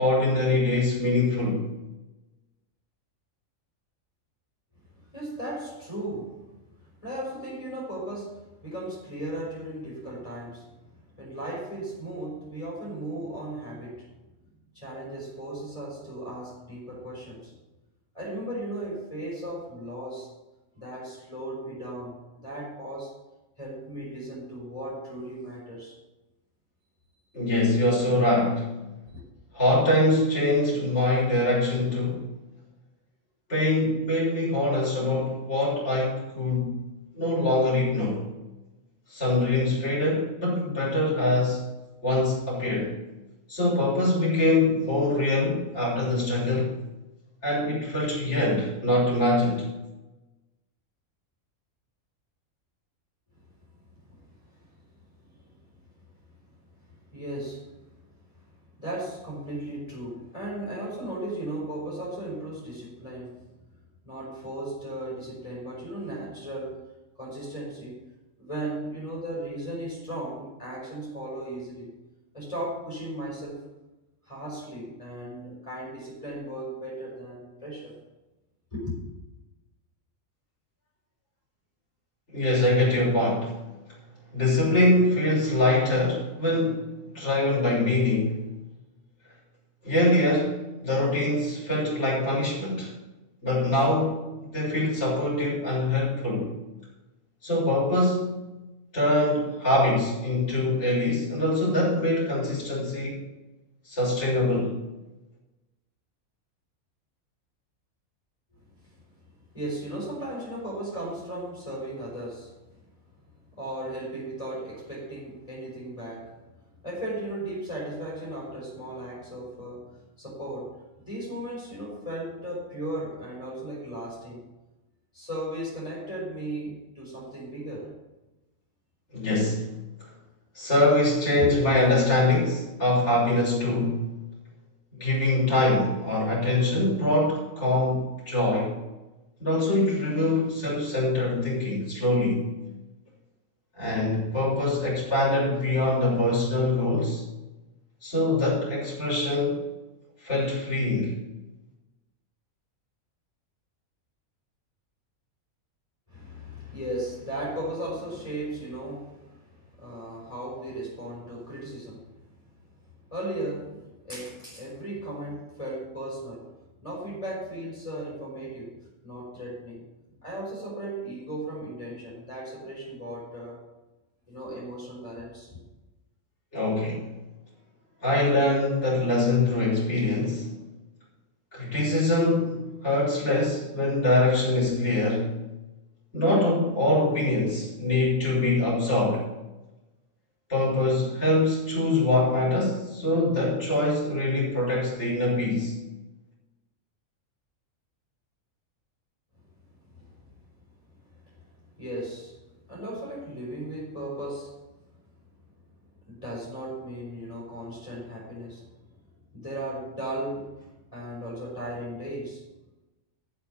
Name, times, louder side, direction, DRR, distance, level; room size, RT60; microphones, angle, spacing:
voice 1, 0.0-1.7 27.3-28.7 29.5-32.2 33.5-36.8 37.1-38.2 39.1-41.6 42.0-42.9 43.5-46.7 47.4-49.7 82.3-83.6 84.3-88.4 89.8-90.6 90.8-92.9 93.4-94.2 94.5-96.5 97.4-98.4 98.9-103.2 103.9-104.7 129.1-129.6 130.5-134.0 134.9-138.7 139.4-142.5 143.8-147.2 148.0-149.6 150.2-151.1 176.5-177.1 178.0-180.5 181.5-185.3 186.1-189.3 190.5-195.7, left 2 dB, 50° left, -8 dB, 5.4 m, -24 dB
voice 2, 5.0-14.1 14.7-17.5 18.1-20.3 20.7-22.2 22.4-23.1 23.6-26.0 53.4-53.5 54.0-54.7 55.3-55.8 56.8-58.0 58.4-58.5 58.8-63.4 64.0-66.8 67.2-68.1 68.4-71.9 72.3-73.6 74.2-78.0 78.7-79.0 108.6-109.0 109.5-112.6 113.5-124.4 125.1-127.9 131.4-131.5 156.1-162.3 163.1-166.5 166.8-168.7 169.0-169.8 170.2-173.6 174.3-175.6 199.9-200.3 201.1-202.4 202.7-204.6 206.1-208.7 209.3-212.4, right 1 dB, 25° left, -5 dB, 5.5 m, -36 dB
14.0 x 7.3 x 5.7 m, 1.0 s
omnidirectional pair, 1.5 m